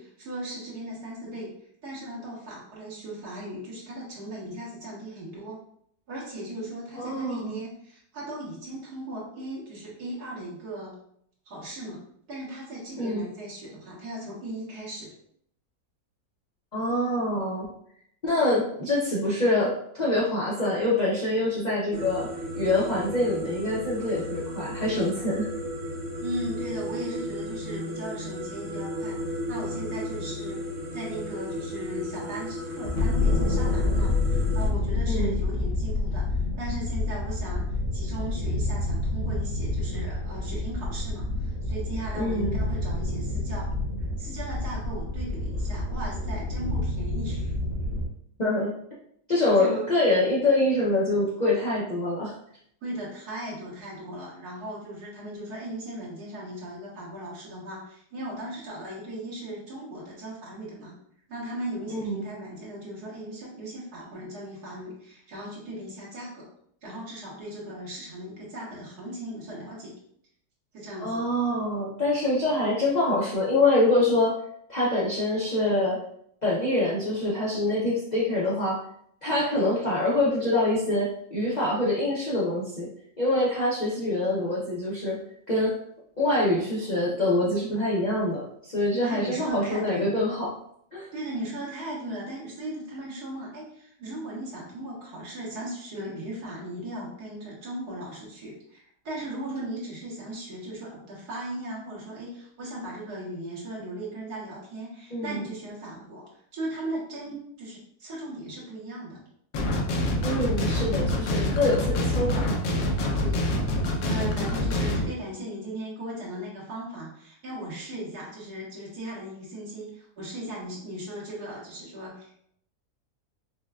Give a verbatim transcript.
说是这边的三四倍，但是呢，到法国来学法语，就是它的成本一下子降低很多，而且就是说他在他那哦，边，他都已经通过 A 就是 A 二的一个考试嘛，但是他在这边来嗯，再学的话，他要从 A 一开始。哦，那这岂不是特别划算？又本身又是在这个语言环境里面，应该进步也特别快，还省钱。嗯，对的，我也是觉得就是比较省钱，也比较快。那我现在就是在那个就是小班之后，三个月已经上完了嘛，呃，我觉得是嗯有点进步的。但是现在我想集中学一下，想通过一些就是呃水平考试嘛，所以接下来我应该嗯，会找一些私教。私教的价格我对比了一下，哇塞，真不便宜，这种就个人一对一什么的就贵太多了。贵的太多太多了。然后就是他们就说，哎，那些软件上你找一个法国老师的话，因为我当时找到一对一是中国的教法语的嘛，那他们有一些平嗯台软件呢，就是说，哎，有一些有一些法国人教你法语，然后去对比一下价格，然后至少对这个市场的一个价格的行情有所了解，是这样子。哦，但是这还真不好说，因为如果说他本身是本地人，就是他是 native speaker 的话，他可能反而会不知道一些语法或者应试的东西，因为他学习语言的逻辑就是跟外语去学的逻辑是不太一样的，所以这还哎，你真不说的好说哪个太对了。更好。对的，你说的太对了，但是所以他们说嘛，哎，如果你想通过考试想学语法，你一定要跟着中国老师去。但是如果说你只是想学，就是说我的发音呀，或者说哎，我想把这个语言说的流利，跟人家聊天，那你嗯就选法国，就是他们的针就是侧重点是不一样的。嗯，是的，就是各有千秋吧。呃，然后就是特别感谢你今天给我讲的那个方法，哎，我试一下，就是就是接下来的一个星期，我试一下你你说的这个，就是说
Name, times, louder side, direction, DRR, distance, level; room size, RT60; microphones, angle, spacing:
voice 1, 0.0-1.5 1.8-5.6 6.1-11.0 11.5-12.0 12.3-15.1 26.2-30.7 30.9-37.7 37.9-43.7 44.2-47.5 49.6-49.8 52.8-60.9 61.3-66.5 66.8-70.0 70.7-71.2 89.0-90.1 91.1-109.2 113.2-113.5 114.0-122.3, right 1 dB, 85° right, -6 dB, 1.8 m, -37 dB
voice 2, 7.0-7.6 13.0-13.3 16.7-17.7 18.2-22.3 22.5-25.5 35.1-35.4 42.1-42.6 48.4-48.7 49.3-52.3 61.9-62.2 71.0-74.3 74.7-76.0 76.4-78.8 79.2-82.9 83.2-85.2 85.5-85.8 86.2-90.5 90.9-91.1 105.1-105.4 110.2-112.4, left 1 dB, 55° left, -6 dB, 0.4 m, -25 dB
sound 1, 21.9-34.7, equal, 55° right, 0.9 m, -34 dB
sound 2, 32.8-48.1, left 2 dB, 90° left, 1.5 m, -28 dB
sound 3, 109.5-115.1, left 1 dB, 70° left, 1.0 m, -26 dB
5.3 x 2.2 x 2.3 m, 0.68 s
omnidirectional pair, 1.6 m